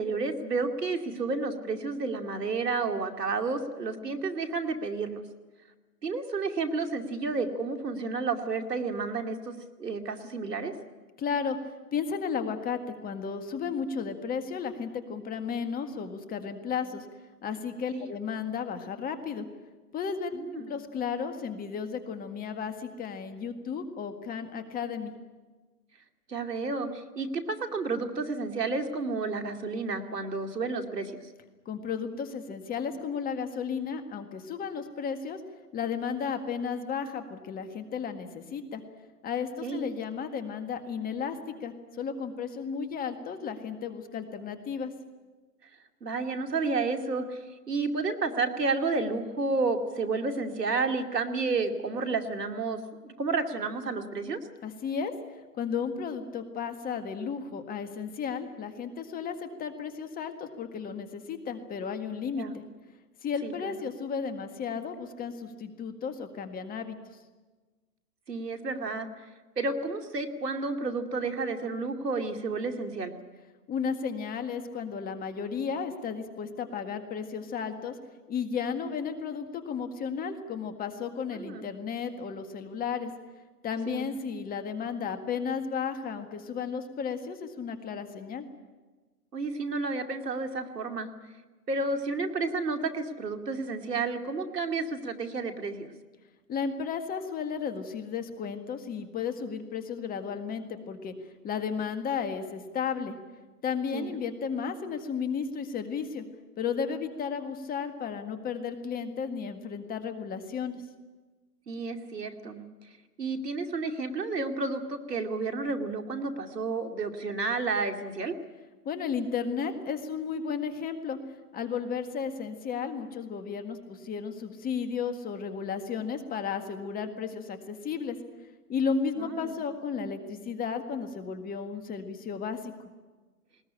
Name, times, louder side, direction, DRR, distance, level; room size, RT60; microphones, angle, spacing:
voice 1, 0.0-5.2 6.0-10.7 17.9-18.0 20.3-20.7 26.3-31.2 39.6-39.8 45.6-45.7 46.0-47.4 47.7-52.8 53.0-54.4 62.4-62.6 63.4-63.7 68.3-69.3 69.6-73.1 81.3-81.7 83.9-84.1 89.3-91.1 91.7-95.9 103.9-104.1 111.7-112.6 113.2-118.3 129.2-129.5, right 3 dB, 85° right, 6 dB, 2.6 m, -31 dB
voice 2, 11.2-11.6 11.9-17.1 17.4-19.5 19.9-25.1 31.7-35.4 35.7-38.8 39.2-44.9 54.6-55.1 55.6-62.6 63.2-67.0 73.7-78.0 78.3-83.1 83.6-88.5 96.5-101.1 101.4-103.1 103.6-106.2 106.6-110.8 118.9-121.2 121.5-128.2 128.7-132.7, left 6 dB, 20° left, 8 dB, 1.8 m, -33 dB
20.0 x 20.0 x 10.0 m, 1.3 s
hypercardioid pair, 130°, 47 cm